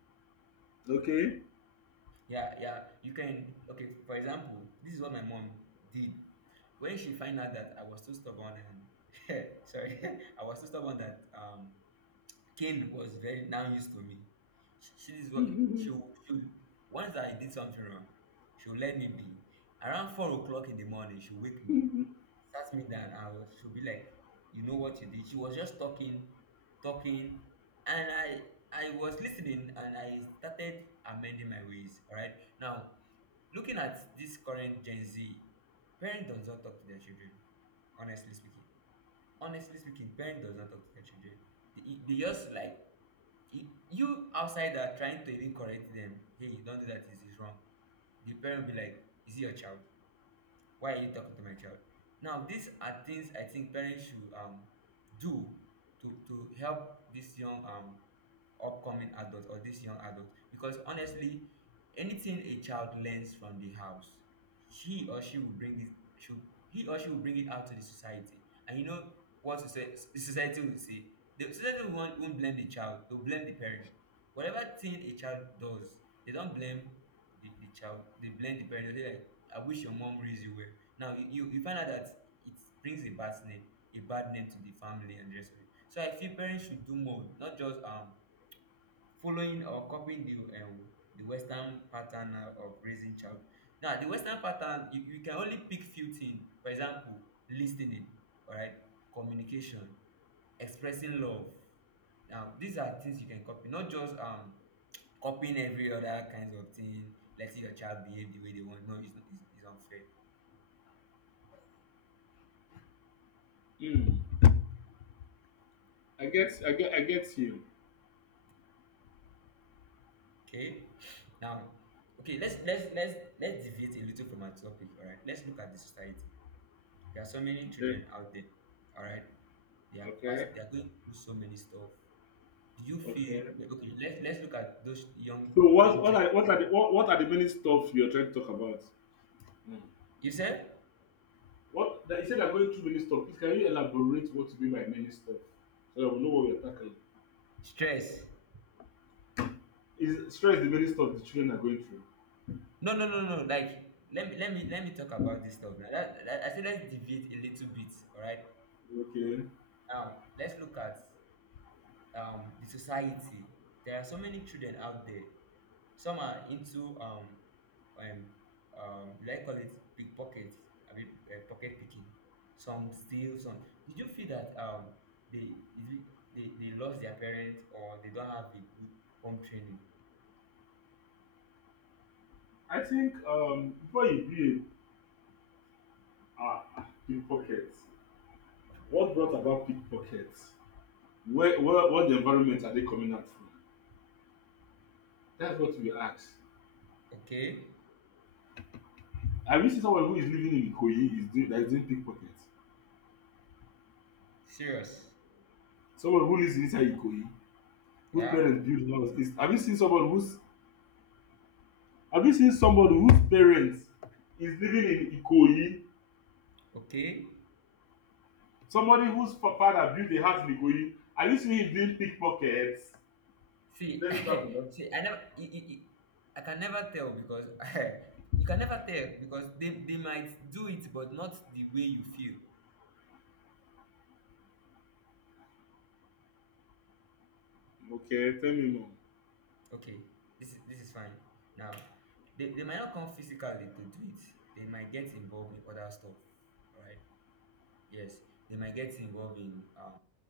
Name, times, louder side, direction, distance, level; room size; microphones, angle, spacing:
voice 1, 0.9-1.4 15.4-15.9 21.7-22.1 113.8-114.7 116.2-117.6 127.8-128.0 130.0-130.5 133.1-133.5 135.6-138.8 139.7-139.9 141.7-145.4 146.0-146.9 149.4-149.6 150.0-152.0 152.5-152.6 155.2-155.3 158.9-159.5 182.7-184.6 186.4-187.7 188.9-190.3 191.3-193.5 195.4-196.3 199.2-202.3 206.0-207.3 208.1-210.4 212.1-213.8 214.4-215.8 218.7-222.8 224.0-224.4 228.3-228.5 237.8-238.9, left 9 dB, 85° left, 1.1 m, -27 dB
voice 2, 2.3-11.8 12.6-14.3 14.8-16.6 16.9-18.1 18.6-19.4 19.8-21.8 22.5-24.2 24.5-26.4 26.8-27.5 27.9-33.0 33.5-35.6 36.0-37.4 38.0-38.6 39.4-41.4 41.8-42.9 43.5-47.6 48.2-49.9 50.8-51.8 52.2-54.7 55.2-55.7 56.0-58.0 58.6-61.6 61.9-64.1 64.7-68.4 68.7-74.0 74.3-76.0 76.3-77.0 77.4-80.7 81.0-82.6 82.8-88.1 89.2-98.2 98.5-99.9 100.6-101.6 102.3-104.6 104.9-110.1 120.5-121.9 122.2-126.2 127.1-128.4 128.9-129.4 129.9-132.0 132.8-136.0 140.2-140.8 147.6-148.4 152.8-158.6 159.9-161.1 162.1-163.5 163.9-165.4 166.0-167.4 168.0-168.3 168.7-170.6 170.9-172.1 172.6-175.0 175.3-179.9 188.7-188.9 197.1-197.8 204.5-205.1 208.1-208.5 216.7-217.5 223.7-225.9 226.4-232.5 239.7-240.1 240.4-241.3 241.6-242.0 242.4-246.2 246.7-247.0 247.9-250.0, right 3 dB, 30° right, 1.0 m, -40 dB
11.5 x 5.1 x 8.6 m
omnidirectional pair, 1.3 m